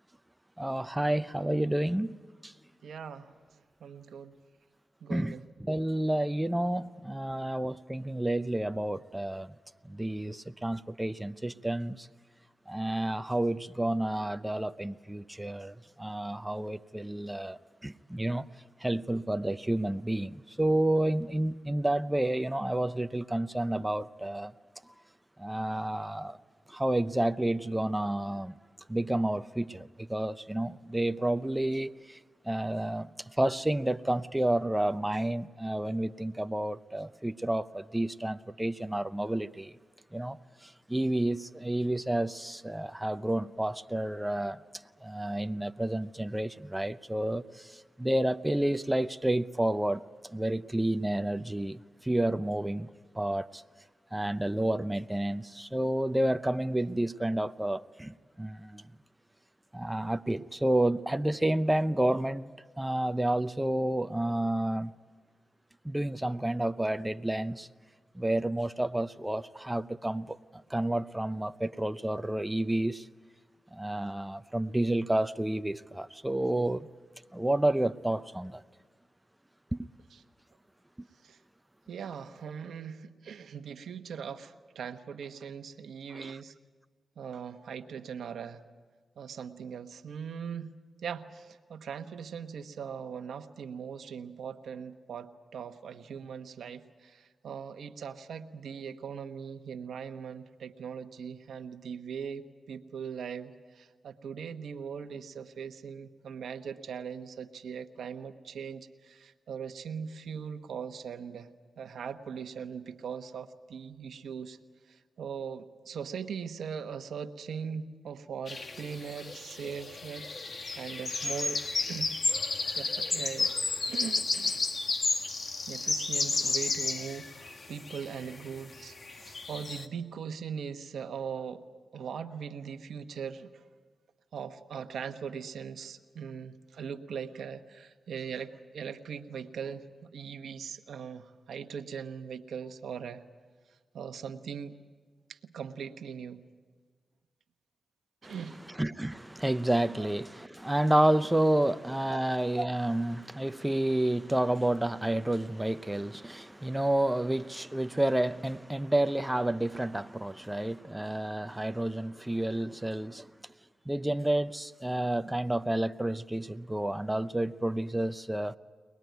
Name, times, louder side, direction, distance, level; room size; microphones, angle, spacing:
voice 1, 0.6-2.2 2.4-2.5 5.1-5.3 5.6-9.5 9.8-12.1 12.7-18.5 18.8-24.5 24.9-25.0 25.4-26.4 26.7-28.5 28.9-32.2 32.5-33.1 33.4-39.7 40.1-44.6 45.0-50.0 50.3-52.9 53.1-53.6 54.1-58.8 59.7-62.5 62.8-64.9 65.8-67.7 68.1-70.4 70.7-73.1 73.7-76.9 77.3-78.6 79.7-79.8 86.1-86.3 148.2-148.4 148.7-163.3 163.9-168.6, right 1 dB, 15° right, 0.7 m, -30 dB
voice 2, 2.8-3.3 3.8-4.3 5.0-5.4 80.1-80.2 81.2-81.4 81.9-86.5 87.2-88.6 89.2-90.8 91.0-111.5 111.8-114.6 114.9-120.3 120.8-121.6 121.9-122.1 122.8-123.5 123.9-124.6 125.7-131.6 131.9-133.6 134.3-143.2 143.9-144.8 145.3-146.4 148.2-148.6 152.1-152.2, right 7 dB, 85° right, 1.0 m, -40 dB
sound 1, 118.5-128.5 128.7-129.9, left 3 dB, 55° left, 1.6 m, -32 dB
23.5 x 19.5 x 9.3 m
cardioid pair, 45°, 0 cm